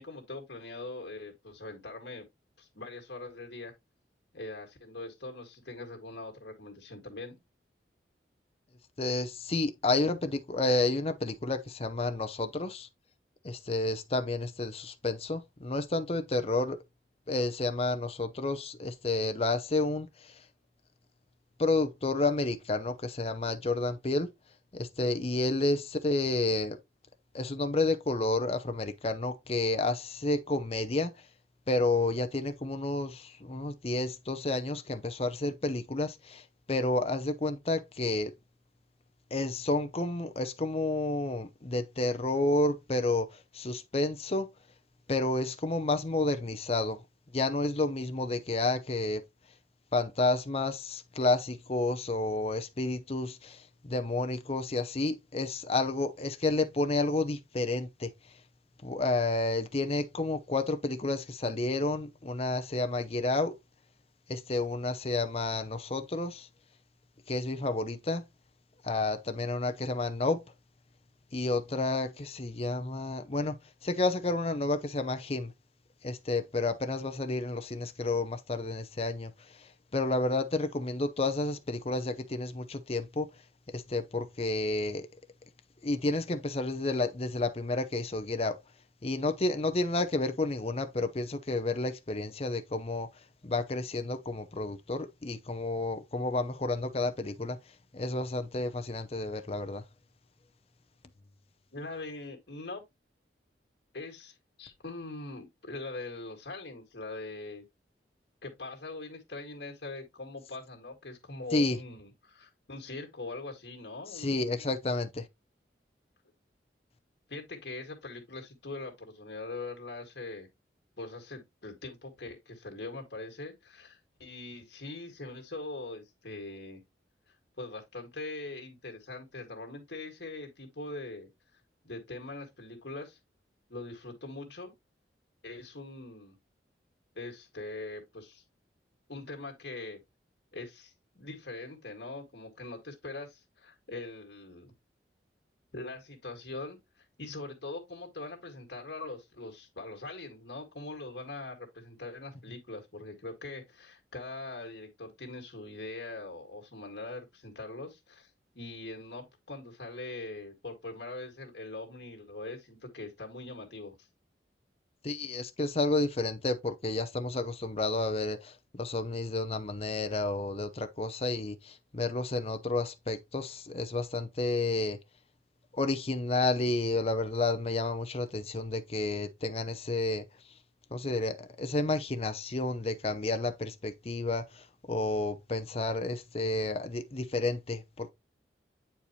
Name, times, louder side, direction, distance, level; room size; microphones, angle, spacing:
voice 1, 0.0-2.3 2.6-3.7 4.3-7.4 101.7-102.8 103.9-107.6 108.4-114.7 117.3-120.5 121.0-126.8 127.6-131.3 131.8-133.2 133.7-134.7 135.4-136.4 137.1-138.4 139.1-140.0 140.5-144.7 145.7-158.3 158.5-164.1, left 2 dB, 65° left, 1.8 m, -42 dB
voice 2, 9.0-12.9 13.4-16.8 17.3-20.4 21.6-24.3 24.7-26.8 27.3-31.1 31.7-38.3 39.3-44.5 45.1-47.0 47.3-49.2 49.9-58.1 58.8-63.6 64.3-66.5 67.3-68.2 68.8-70.4 71.3-75.5 76.0-79.3 79.9-83.3 83.7-85.1 85.8-88.6 89.0-93.1 93.4-97.6 97.9-99.8 111.5-111.8 114.1-115.3 165.0-175.0 175.8-180.2 180.9-188.1, left 2 dB, 35° left, 0.7 m, -30 dB
8.3 x 4.5 x 2.8 m
head